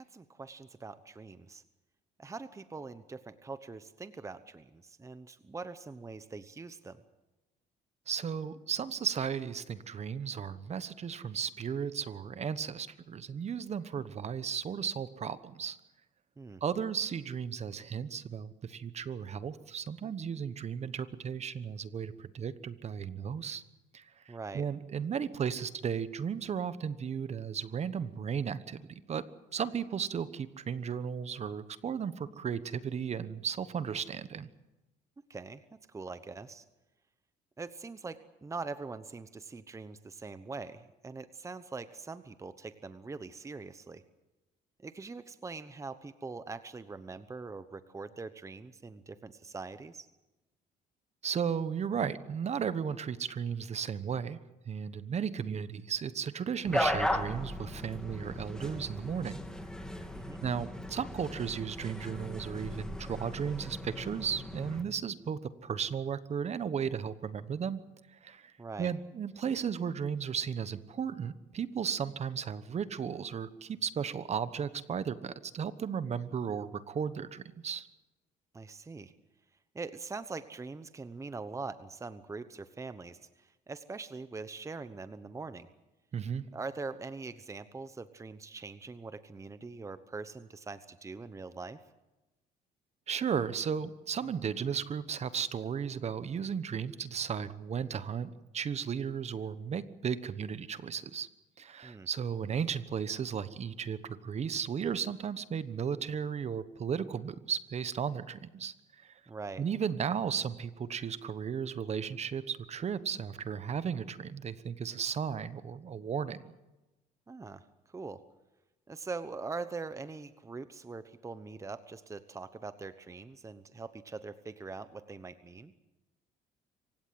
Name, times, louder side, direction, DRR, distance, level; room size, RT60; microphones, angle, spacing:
voice 1, 0.0-1.6 2.2-7.0 16.4-16.6 24.3-24.6 35.3-35.6 35.9-36.6 37.6-44.0 44.8-50.1 60.1-60.4 68.6-68.9 78.5-79.1 79.7-85.7 86.5-91.8 101.8-102.1 109.3-109.6 117.3-118.2 118.9-125.7, right 4 dB, 15° right, 12 dB, 1.0 m, -43 dB
voice 2, 8.1-15.8 16.6-23.6 23.9-29.2 29.5-34.5 51.2-54.4 54.6-59.4 60.4-67.8 68.1-68.5 68.8-77.9 86.1-86.4 93.1-101.3 101.6-108.7 109.0-109.2 109.6-116.5, right 7 dB, 40° right, 14 dB, 1.2 m, -35 dB
sound 1, 56.6-64.8, left 1 dB, 5° left, 2.6 m, -37 dB
26.0 x 16.5 x 7.8 m, 1.0 s
cardioid pair, 110°, 17 cm